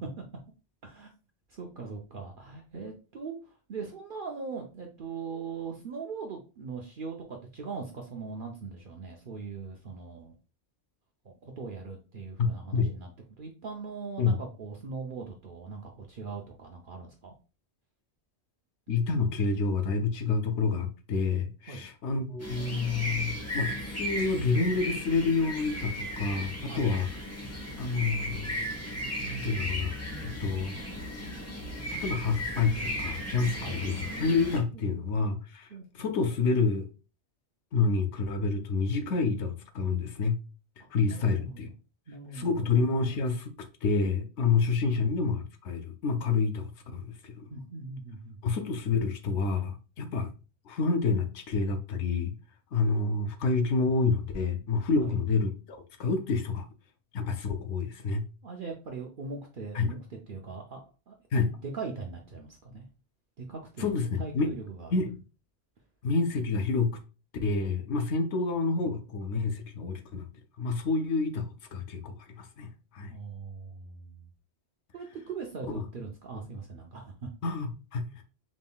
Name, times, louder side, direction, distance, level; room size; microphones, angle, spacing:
voice 1, 1.5-10.3 11.2-17.3 21.7-21.9 26.7-26.9 33.6-33.8 34.7-35.1 35.7-36.1 40.8-41.7 42.1-42.5 44.9-45.0 47.5-48.4 55.0-55.1 58.4-61.1 61.5-62.8 63.4-63.9 64.2-64.9 73.1-74.3 74.9-77.3, right 4 dB, 55° right, 0.8 m, -40 dB
voice 2, 18.9-27.1 27.8-28.7 29.2-30.8 32.0-35.7 35.9-36.9 37.7-40.4 40.9-41.7 42.3-43.5 43.8-47.3 48.4-50.3 50.7-52.3 52.7-56.7 57.1-58.2 59.7-59.9 61.3-61.5 63.8-64.5 64.9-65.2 66.0-66.9 67.4-70.3 70.6-73.1 77.4-78.2, left 4 dB, 90° left, 1.0 m, -28 dB
sound 1, 22.4-34.6, equal, 15° left, 0.9 m, -36 dB
5.1 x 3.6 x 2.3 m
omnidirectional pair, 1.1 m